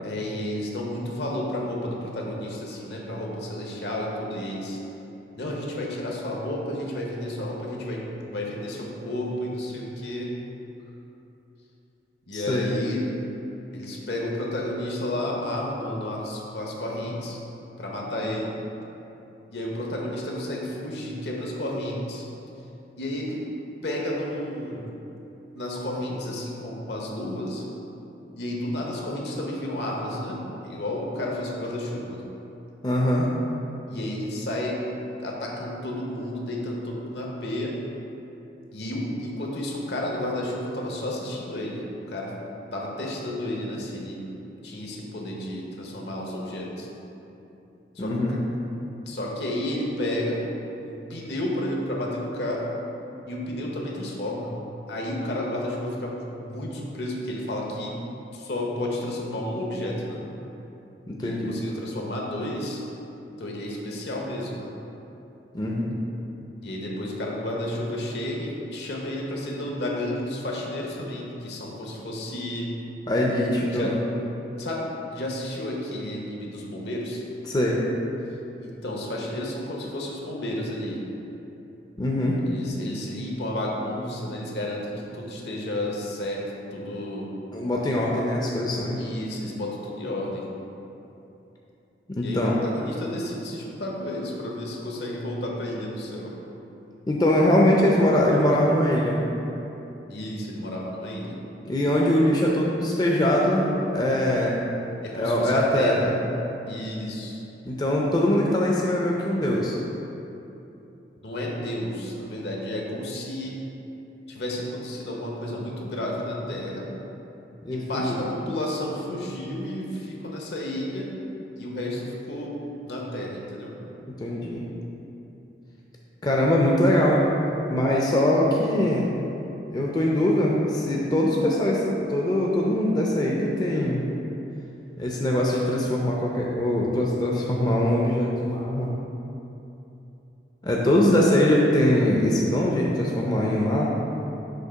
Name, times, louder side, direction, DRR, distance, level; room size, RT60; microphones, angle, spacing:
voice 1, 0.0-4.8 5.3-8.0 8.3-10.3 12.3-13.0 13.7-17.4 17.8-18.5 19.5-22.2 23.0-23.4 23.8-24.9 25.5-27.6 28.3-32.2 33.9-34.8 35.2-37.7 38.7-41.8 42.1-42.3 42.7-44.3 44.6-46.9 48.0-48.4 49.1-50.4 50.8-52.7 53.2-54.5 54.9-58.0 58.3-60.2 61.2-62.8 63.4-64.7 66.6-72.7 73.7-73.9 74.6-74.9 75.1-77.2 78.6-81.0 82.4-86.4 86.7-87.3 88.9-90.4 92.2-96.3 100.1-101.4 105.0-106.1 106.7-107.4 111.2-113.6 114.3-116.9 117.7-121.1 121.6-122.5 122.8-123.7 143.7-143.9, left 1 dB, 75° left, -2 dB, 0.9 m, -31 dB
voice 2, 12.3-12.7 32.8-33.3 48.0-48.4 61.1-61.5 65.5-65.9 73.1-73.9 77.4-77.8 82.0-82.4 87.5-89.0 92.1-92.6 97.1-99.2 101.7-104.6 105.1-106.1 107.7-109.8 117.6-118.2 124.2-124.6 126.2-127.2 127.7-129.1 129.7-134.0 135.0-138.9 140.6-143.9, left 1 dB, 20° left, -3 dB, 0.4 m, -22 dB
6.4 x 2.8 x 5.6 m, 2.9 s
head